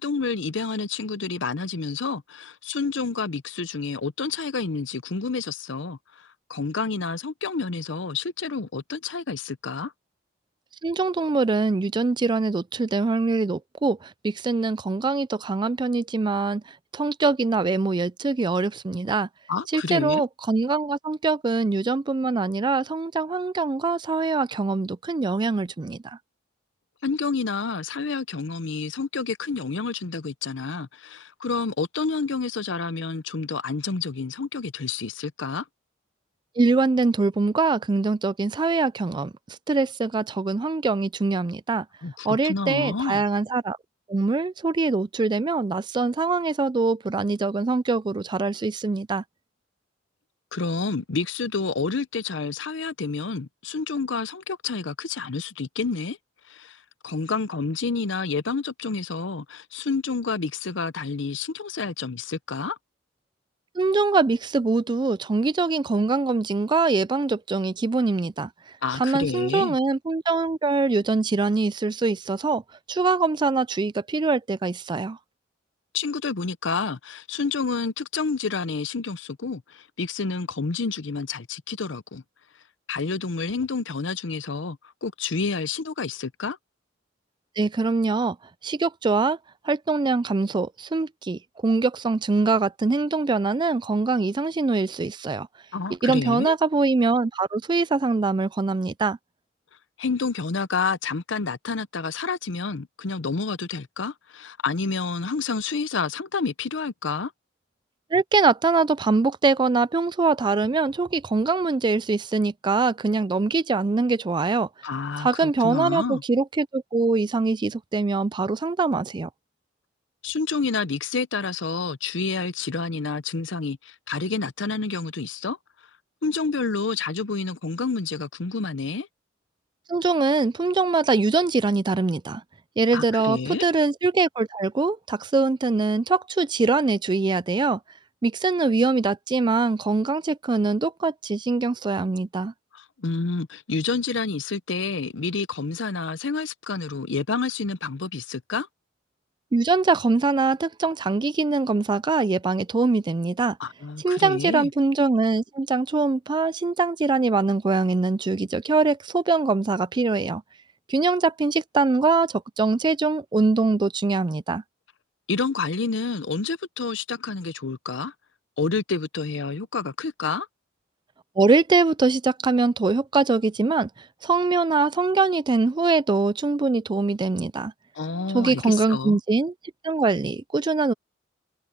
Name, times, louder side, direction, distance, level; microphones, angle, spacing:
voice 1, 0.0-6.0 6.5-9.9 19.5-20.3 27.0-35.6 42.0-43.2 50.5-56.2 56.5-56.8 57.0-62.8 68.8-69.8 75.9-82.2 82.9-86.6 95.7-96.5 100.0-107.3 114.8-116.2 120.2-125.6 126.2-129.1 132.9-133.6 142.7-148.7 153.6-154.7 165.3-168.1 168.6-170.5 177.9-179.2, left 4 dB, 75° left, 0.7 m, -29 dB
voice 2, 10.8-16.6 16.9-19.3 19.7-26.2 36.6-41.9 42.2-43.8 44.1-49.2 63.8-68.5 69.0-72.6 72.9-75.2 87.6-88.4 88.6-89.4 89.6-95.5 96.0-99.2 108.1-114.7 115.2-119.3 129.9-132.4 132.8-137.8 138.2-142.5 149.5-153.6 154.0-160.4 160.9-164.6 171.4-173.9 174.2-177.7 178.3-179.5 179.8-180.9, right 3 dB, 25° right, 0.3 m, -23 dB
head